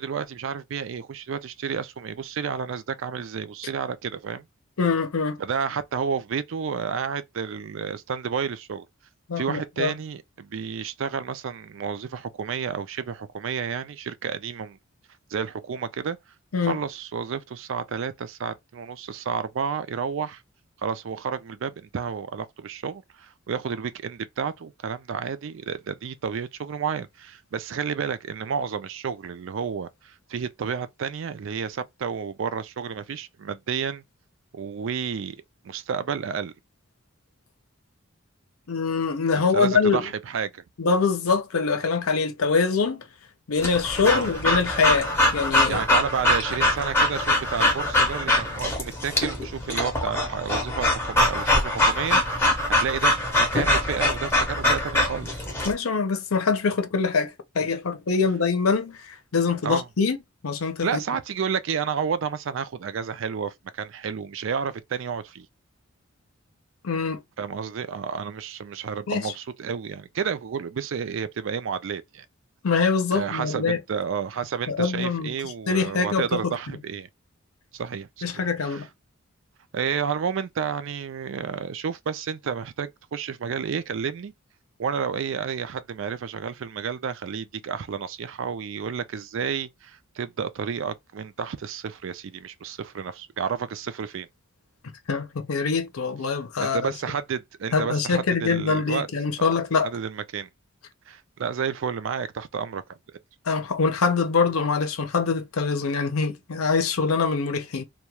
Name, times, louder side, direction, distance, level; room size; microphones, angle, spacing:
voice 1, 0.0-4.5 5.4-8.9 9.4-14.8 15.3-16.2 16.6-20.4 20.8-34.0 34.5-36.5 39.3-40.6 44.1-44.3 45.7-55.4 59.6-59.9 60.8-65.5 67.4-72.3 73.1-77.1 77.7-78.9 79.7-84.3 84.8-94.3 96.6-99.1 99.4-99.5 99.8-100.5 101.1-102.8, right 6 dB, 65° right, 0.4 m, -31 dB
voice 2, 4.8-5.4 9.3-9.9 16.5-16.8 38.7-40.0 40.8-43.0 43.5-45.8 55.6-60.2 60.4-60.9 66.8-67.2 69.1-69.3 72.6-73.8 74.7-75.3 75.7-76.5 78.2-78.9 95.1-96.9 97.7-99.9 103.5-107.8, left 4 dB, 85° left, 0.6 m, -24 dB
Breathing / Dog, 43.6-55.7, left 1 dB, 10° left, 0.6 m, -23 dB
2.3 x 2.2 x 2.8 m
head